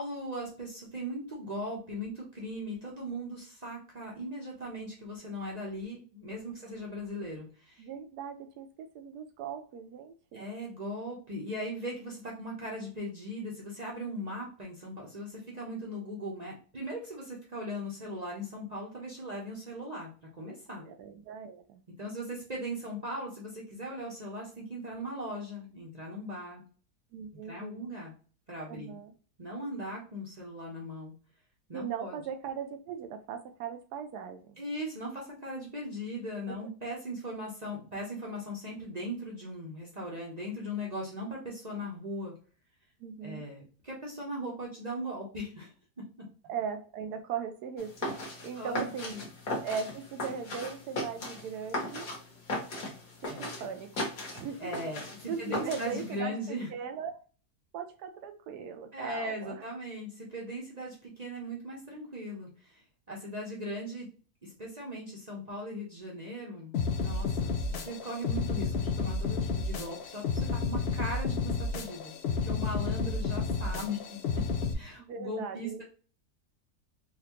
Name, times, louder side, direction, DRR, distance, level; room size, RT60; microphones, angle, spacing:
voice 1, 0.0-7.8 10.3-20.1 20.4-20.8 22.0-26.6 27.5-28.1 28.5-29.0 29.4-31.1 31.7-32.2 34.6-42.3 43.2-45.7 46.2-46.3 48.6-49.2 53.2-53.5 54.6-56.7 58.9-62.8 63.1-64.1 64.4-67.5 67.8-72.1 72.4-74.4 74.7-75.8, equal, 35° right, -3 dB, 0.6 m, -39 dB
voice 2, 7.8-10.5 20.8-21.8 27.1-27.8 28.7-29.1 31.7-34.6 36.2-36.6 43.0-43.5 46.5-48.1 48.4-49.2 49.6-52.1 53.2-54.7 55.3-57.2 57.7-59.7 75.0-75.8, right 7 dB, 75° right, 6 dB, 1.1 m, -39 dB
sound 1, 47.8-56.2, left 1 dB, 55° left, 1.6 m, -38 dB
noisy dubstep loop, 66.7-74.7, left 4 dB, 85° left, 0.5 m, -31 dB
4.0 x 2.4 x 2.9 m, 0.38 s
omnidirectional pair, 1.8 m